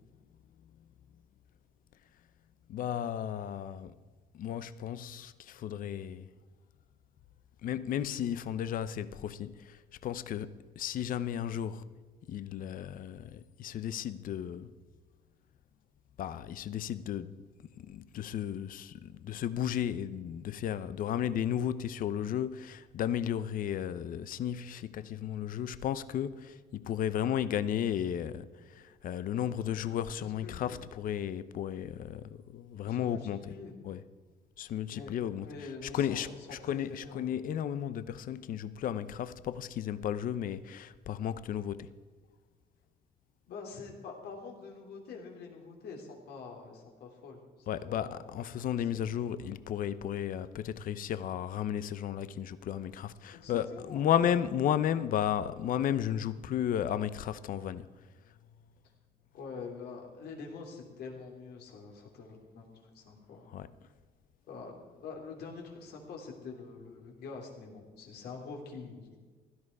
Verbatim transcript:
Bah, moi je pense qu'il faudrait, même, même s'ils font déjà assez de profit, je pense que si jamais un jour ils, euh, ils se décident de, bah, ils se décident de, de, se, de se bouger, et de, faire, de ramener des nouveautés sur le jeu, d'améliorer euh, significativement le jeu, je pense qu'ils pourraient vraiment y gagner et euh, euh, le nombre de joueurs sur Minecraft pourrait, pourrait euh, vraiment augmenter. Ouais. Se multiplier, augmenter. Je connais, je, je connais, je connais énormément de personnes qui ne jouent plus à Minecraft, pas parce qu'ils n'aiment pas le jeu, mais par manque de nouveautés. Ben, c'est par, par manque de nouveautés, même les nouveautés, elles sont pas, elles sont pas folles. Ouais, C'est bah, en faisant des mises à jour, ils pourraient, ils pourraient euh, peut-être réussir à ramener ces gens-là qui ne jouent plus à Minecraft. Euh, Exactement. moi-même, moi-même, bah, moi-même, je ne joue plus euh, à Minecraft en vanilla. Ouais, ben, les démos, c'est tellement mieux, ça, ça t'ajoute plein de trucs sympas. Ouais. Ah, là, le dernier truc sympa, c'était le, le, le Ghast, mais bon, c'est c'est un mot qui,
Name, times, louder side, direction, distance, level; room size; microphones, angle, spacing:
voice 1, 2.7-3.9 4.3-6.3 7.6-11.9 12.3-14.7 16.2-17.4 17.8-33.5 33.8-34.0 34.6-35.5 35.8-41.9 47.7-57.9 63.5-63.7, left 10 dB, 55° left, 0.7 m, -34 dB
voice 2, 29.4-30.9 32.8-33.7 34.9-37.2 43.5-48.7 49.1-49.5 53.3-54.0 59.3-62.7 62.9-63.4 64.5-69.2, left 4 dB, 70° left, 3.5 m, -46 dB
16.0 x 12.5 x 4.7 m
cardioid pair, 110°, 17 cm